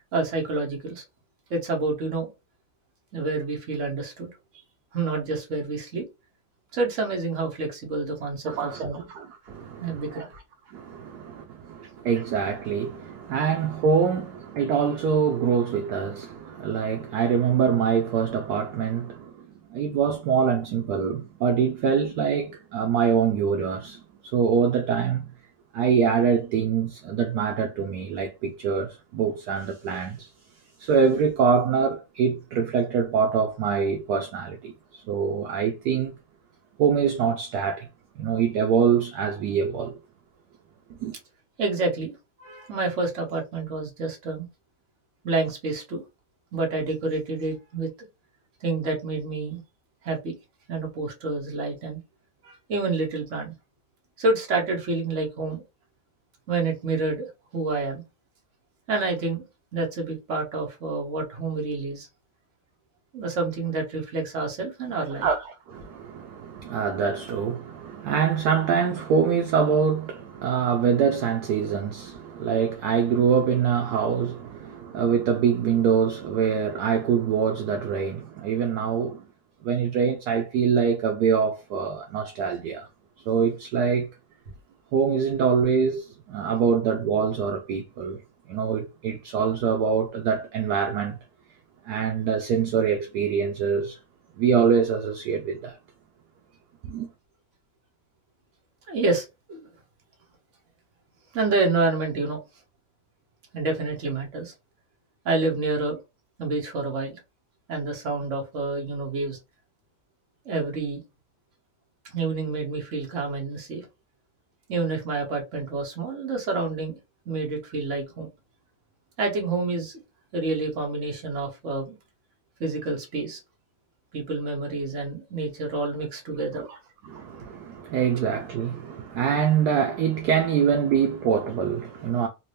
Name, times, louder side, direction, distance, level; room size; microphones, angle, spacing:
voice 1, 0.1-1.0 1.5-2.3 3.1-4.3 4.9-6.0 6.7-9.1 9.8-10.3 41.6-42.1 42.4-44.5 45.2-46.0 46.5-47.9 48.6-49.6 50.0-50.3 50.7-52.0 52.4-53.5 54.2-55.6 56.5-58.0 58.9-59.5 59.7-62.1 63.1-65.3 98.9-99.6 101.3-102.4 103.5-104.5 105.2-106.0 106.4-107.2 107.7-109.4 110.4-111.0 112.1-113.8 114.7-117.0 117.2-118.3 119.2-120.0 120.3-122.0 122.6-123.4 124.1-126.6, right 3 dB, 45° right, 1.3 m, -28 dB
voice 2, 8.4-10.3 10.7-19.4 19.7-25.3 25.7-30.3 30.8-36.1 36.8-37.9 38.2-40.0 40.9-41.1 65.2-79.3 79.6-82.9 83.3-84.1 84.9-88.2 88.5-91.2 91.8-94.0 94.4-95.8 96.8-97.1 126.5-126.8 127.0-132.3, right 7 dB, 70° right, 1.1 m, -24 dB
4.1 x 2.2 x 3.2 m
omnidirectional pair, 2.0 m